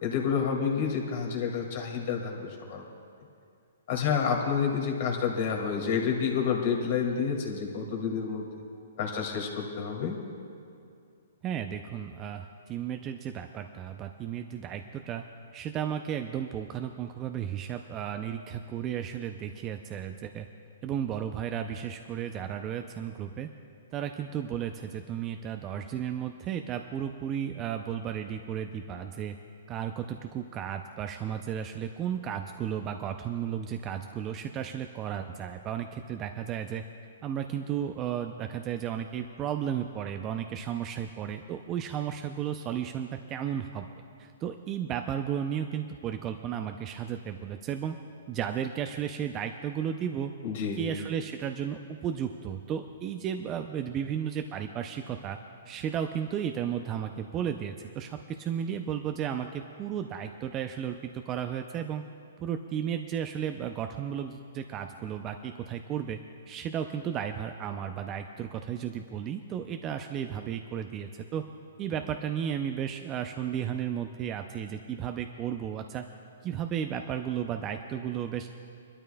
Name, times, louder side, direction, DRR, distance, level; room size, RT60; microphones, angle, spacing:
voice 1, 0.0-2.8 3.9-8.5 9.0-10.2 50.4-50.8, left 6 dB, 50° left, 1 dB, 2.1 m, -29 dB
voice 2, 11.4-15.2 15.5-20.5 20.8-23.5 23.9-29.4 29.7-36.8 37.2-43.8 44.2-48.0 48.3-50.3 50.8-55.4 55.7-61.0 61.3-62.0 62.4-66.2 66.5-71.4 71.8-76.0 76.4-78.5, right 9 dB, 25° right, 6 dB, 0.4 m, -34 dB
27.0 x 12.5 x 2.3 m, 2.4 s
hypercardioid pair, 140°, 0 cm